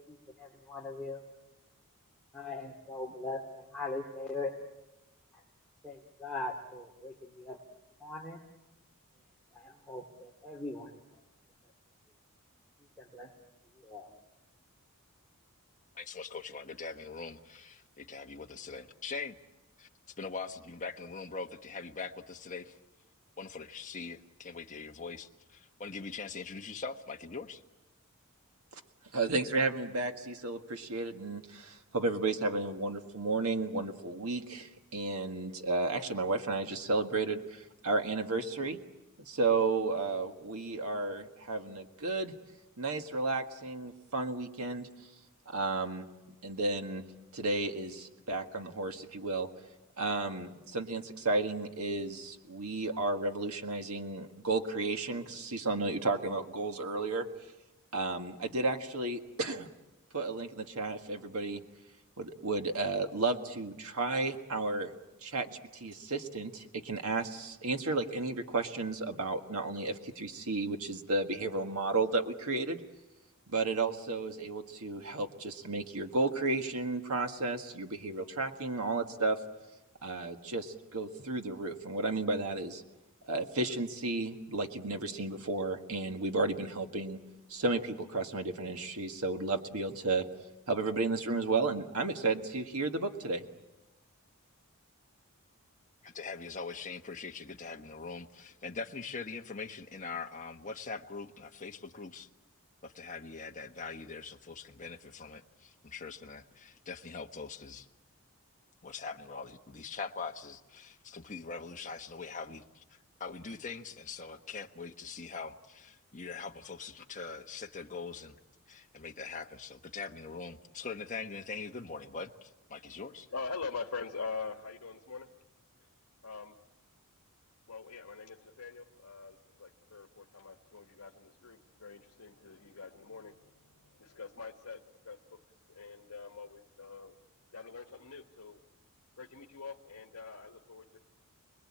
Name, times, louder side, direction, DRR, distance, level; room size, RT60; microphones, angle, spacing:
voice 1, 0.1-1.2 2.3-4.5 5.3-5.4 5.8-7.6 8.0-8.4 9.5-10.9 13.0-13.3 13.8-14.1, left 2 dB, 5° left, -3 dB, 2.6 m, -40 dB
voice 2, 15.9-19.4 19.8-19.9 20.2-22.8 23.4-27.6 96.0-102.3 102.8-107.9 108.8-112.8 113.2-118.4 118.7-123.3, left 4 dB, 35° left, 3 dB, 1.3 m, -42 dB
voice 3, 29.1-38.8 39.2-42.3 42.8-44.9 45.5-46.1 46.4-47.0 47.3-49.5 50.0-57.3 57.9-59.7 60.1-61.6 62.2-64.9 65.2-72.8 73.5-79.4 80.0-82.8 83.2-87.2 87.5-90.2 90.7-93.4, right 3 dB, 75° right, 5 dB, 1.7 m, -33 dB
voice 4, 123.3-125.3 126.2-126.6 127.7-135.4 135.7-137.2 137.5-138.6 139.2-141.0, left 4 dB, 75° left, 4 dB, 1.5 m, -43 dB
29.0 x 20.5 x 8.7 m, 1.0 s
head